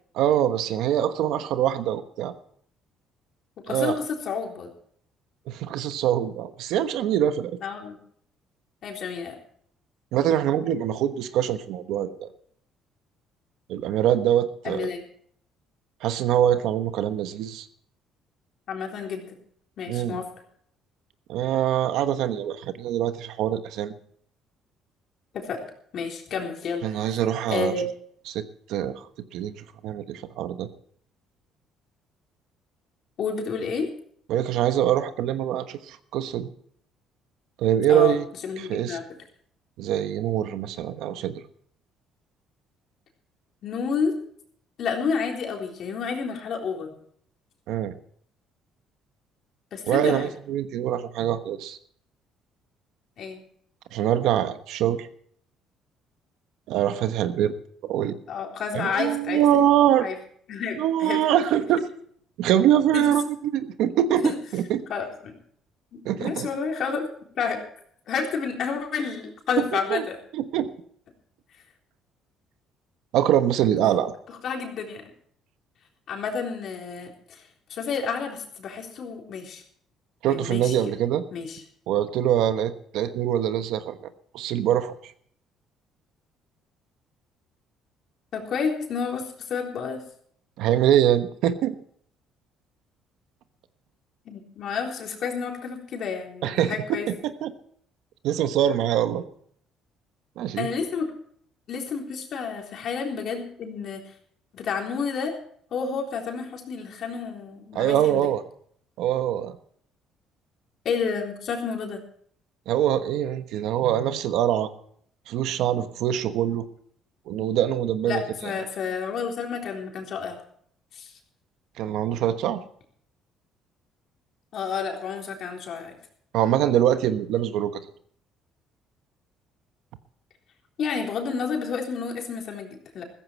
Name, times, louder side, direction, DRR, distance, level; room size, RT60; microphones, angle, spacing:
voice 1, 0.1-2.3 3.7-4.0 5.5-7.6 10.1-12.3 13.7-14.9 16.0-17.7 19.9-20.2 21.3-23.9 26.8-27.7 28.3-29.0 29.3-29.5 29.8-30.7 34.3-36.5 37.6-38.3 38.6-39.0 39.8-41.4 47.7-48.0 49.9-51.8 53.9-55.1 56.7-57.5 57.8-58.1 58.7-60.1 60.8-61.8 62.4-64.8 66.0-66.5 69.9-70.0 70.3-70.7 73.1-74.1 80.2-81.2 81.9-84.0 84.3-84.9 90.6-91.8 96.4-97.1 97.4-97.5 98.2-99.2 100.4-100.7 107.7-108.4 109.0-109.6 112.7-114.7 115.3-116.6 117.3-118.2 121.8-122.6 126.3-127.8, right 11 dB, 80° right, 10 dB, 1.1 m, -24 dB
voice 2, 3.7-4.7 7.6-8.0 8.8-9.4 14.6-15.0 18.7-19.4 19.8-20.3 25.3-25.6 25.9-27.1 27.5-27.9 33.2-33.9 37.9-38.2 38.4-39.0 43.6-44.1 44.8-46.9 49.7-50.3 53.2-53.4 58.3-59.4 60.0-60.1 60.5-61.2 62.9-63.0 64.2-64.4 64.9-65.4 65.9-67.1 67.3-67.6 68.1-70.2 74.4-75.0 76.1-77.4 77.7-79.6 80.3-80.7 81.3-81.6 88.3-90.0 94.3-97.1 100.6-101.1 101.7-104.0 104.5-105.3 105.7-108.3 110.8-112.0 118.1-120.4 120.9-121.1 124.5-126.0 130.8-133.0, left 5 dB, 55° left, 1 dB, 3.7 m, -30 dB
15.0 x 14.5 x 4.5 m, 0.63 s
cardioid pair, 135°, 0 cm